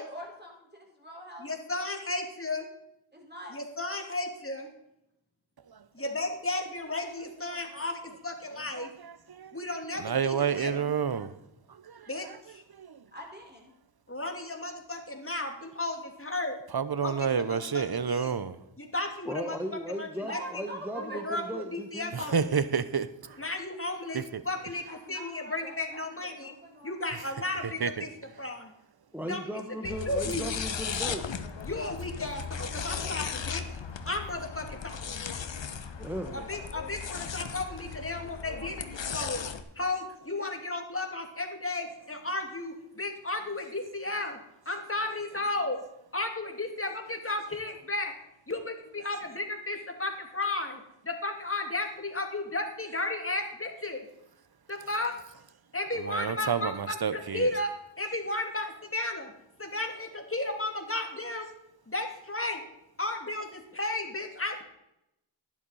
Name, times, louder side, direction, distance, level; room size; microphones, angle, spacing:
voice 1, 0.0-1.5 3.1-3.6 13.1-13.7 20.2-21.5 24.9-27.0, right 1 dB, 20° right, 4.8 m, -44 dB
voice 2, 1.4-2.6 3.5-4.7 6.0-8.9 9.5-10.9 12.1-12.6 14.1-16.6 17.0-18.4 18.8-19.6 19.9-20.4 21.0-22.5 23.4-24.8 25.1-26.5 26.8-28.1 28.4-28.7 29.3-29.5 29.8-30.5 31.6-33.6 34.1-35.2 36.3-39.5 39.8-44.4 44.7-45.8 46.1-48.1 48.5-54.0 54.7-55.1 55.7-59.3 59.6-61.5 61.9-62.6 63.0-64.6, left 2 dB, 25° left, 2.7 m, -34 dB
voice 3, 8.8-9.6 10.0-11.3 11.9-12.1 12.8-12.9 16.7-18.6 22.1-23.4 24.1-24.4 27.8-28.1 56.0-57.5, right 6 dB, 50° right, 1.0 m, -29 dB
voice 4, 19.2-22.1 29.1-31.2 36.0-36.4, equal, 5° right, 1.3 m, -36 dB
sound 1, 29.8-39.6, left 6 dB, 60° left, 1.1 m, -36 dB
12.0 x 11.0 x 4.2 m
cardioid pair, 40°, 49 cm